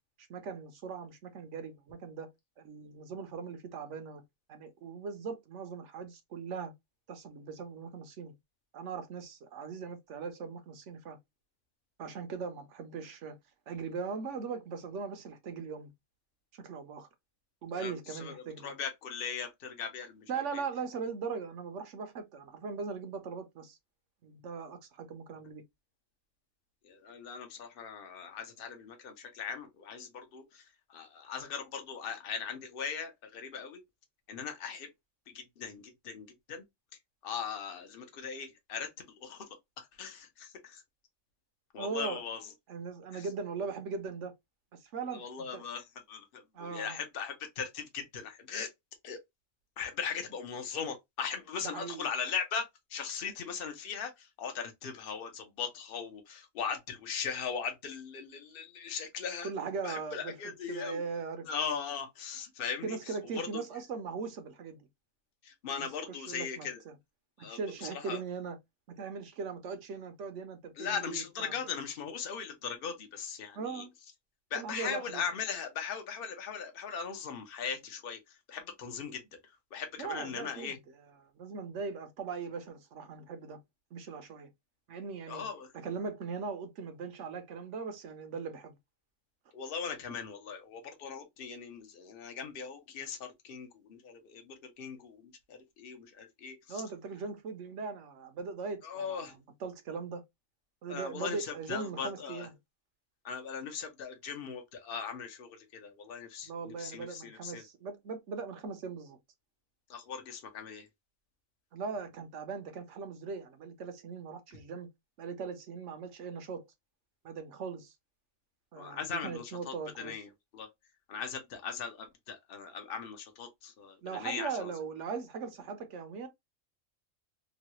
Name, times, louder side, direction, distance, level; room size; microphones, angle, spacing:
voice 1, 0.3-2.3 2.6-4.2 4.5-6.7 7.1-8.3 8.7-11.2 12.0-13.4 13.7-15.9 16.5-17.1 17.6-18.7 20.3-23.8 24.2-25.6 41.8-42.2 42.7-44.3 44.7-45.6 46.5-47.0 51.6-52.1 59.4-60.4 60.7-61.5 62.8-64.9 65.8-67.0 67.4-68.6 68.9-71.6 73.5-73.9 74.5-75.2 80.0-83.6 83.9-84.5 84.9-85.5 85.7-88.8 96.7-100.2 100.8-102.5 106.4-109.2 111.7-114.9 115.2-116.6 117.2-117.9 118.7-120.2 124.0-126.3, right 5 dB, 65° right, 0.9 m, -40 dB
voice 2, 18.6-20.3 26.8-30.6 30.9-33.8 34.3-34.9 35.3-36.6 37.2-39.5 39.8-40.8 41.7-42.4 45.1-45.8 46.1-48.7 49.0-49.2 49.8-54.1 54.4-59.5 59.8-61.0 61.5-63.0 63.4-63.5 65.4-66.8 67.4-67.6 68.0-68.2 70.8-73.8 74.5-78.2 78.5-79.2 79.7-80.8 85.3-85.7 89.5-96.6 98.8-99.3 100.9-101.4 101.7-102.5 103.2-107.6 109.9-110.9 118.8-120.3 120.5-120.7 121.1-124.7, left 6 dB, 50° left, 0.9 m, -39 dB
3.1 x 2.3 x 2.8 m
omnidirectional pair, 1.4 m